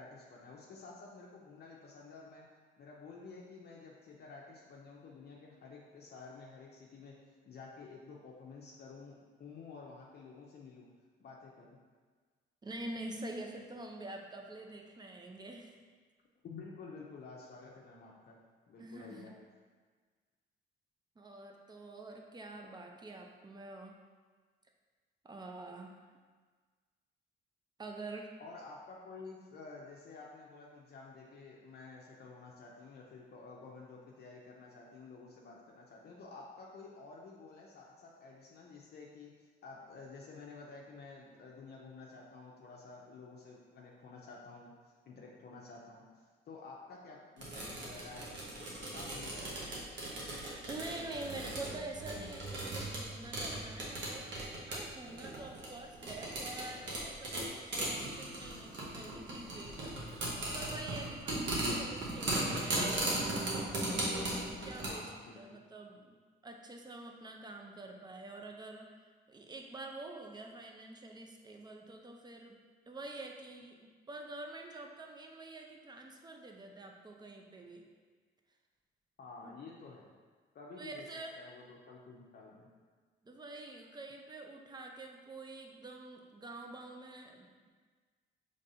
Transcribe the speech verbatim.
Artist बनना है। उसके साथ साथ मेरे को घूमना भी पसंद है और मैं मेरा गोल भी है कि मैं जब थिएटर आर्टिस्ट बन जाऊं तो दुनिया के हर एक शहर में, हर एक सिटी में जाके एक दो परफॉर्मेंस करूं, घूमूं और वहाँ के लोगों से मिलूं, बातें करूं। नहीं नहीं सही है, फिर तो हम भी आपका प्ले देखने आएंगे। बिल्कुल बिल्कुल, आज स्वागत है मैम आपका, बिल्कुल आइए। और तो और क्या बाकी आप में आ, अगर और आपका कोई जैसे आपने बोला कि एग्जाम देके मैं सेटल होना चाहती हूँ या फिर गवर्नमेंट जॉब की तैयारी करना चाहती हूँ, लोगों से बात करना चाहती हूँ, तो आपका कोई और भी गोल है साथ साथ एडिशनल, जिससे कि आप, जैसे मैंने बताया कि मैं दुनिया घूमना चाहता हूँ, थोड़ा सा लोगों से कनेक्ट होना चाहता हूँ, इंटरेक्ट होना चाहता हूँ, तो आपका क्या मतलब राय है इस पे? आप नहीं नहीं मेरे को तो ऐसा नहीं है कि मुझे घूमना करना है। हाँ घूमना तो ऑफ कोर्स है, अच्छे से हम अपना काम कर पाए, और अगर एक बार वो हो गया फाइनेंशियली स्टेबल तो तो फिर वही है कि, पर गवर्नमेंट जॉब का मेन वही है कि ट्रांसफर दे देते हैं आपको कहीं पे भी। हाँ ये तो है, कभी तो भी दे ऐसे सकते हैं वो तो कल कुछ साल में। तो वही कहीं पे उठा के कोई एकदम गांव बाव में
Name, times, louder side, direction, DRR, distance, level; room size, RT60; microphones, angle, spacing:
voice 1, 0.0-2.5 2.8-7.2 7.5-10.9 11.2-11.8 16.4-18.4 18.7-19.3 28.4-44.7 45.0-50.3 64.8-65.6 79.2-80.1 80.5-81.1 81.4-82.7, left 4 dB, 55° left, -3 dB, 0.6 m, -51 dB
voice 2, 12.6-15.7 18.8-19.3 21.2-24.0 25.2-26.0 27.8-28.3 50.7-63.3 63.9-65.1 65.3-68.9 69.3-72.6 72.9-77.8 79.4-79.5 80.8-81.4 83.2-87.7, right 2 dB, 20° right, 2 dB, 0.5 m, -47 dB
sound 1, 47.4-64.9, right 1 dB, 65° right, 1.2 m, -38 dB
5.2 x 3.3 x 2.7 m, 1.5 s
cardioid pair, 90°, 20 cm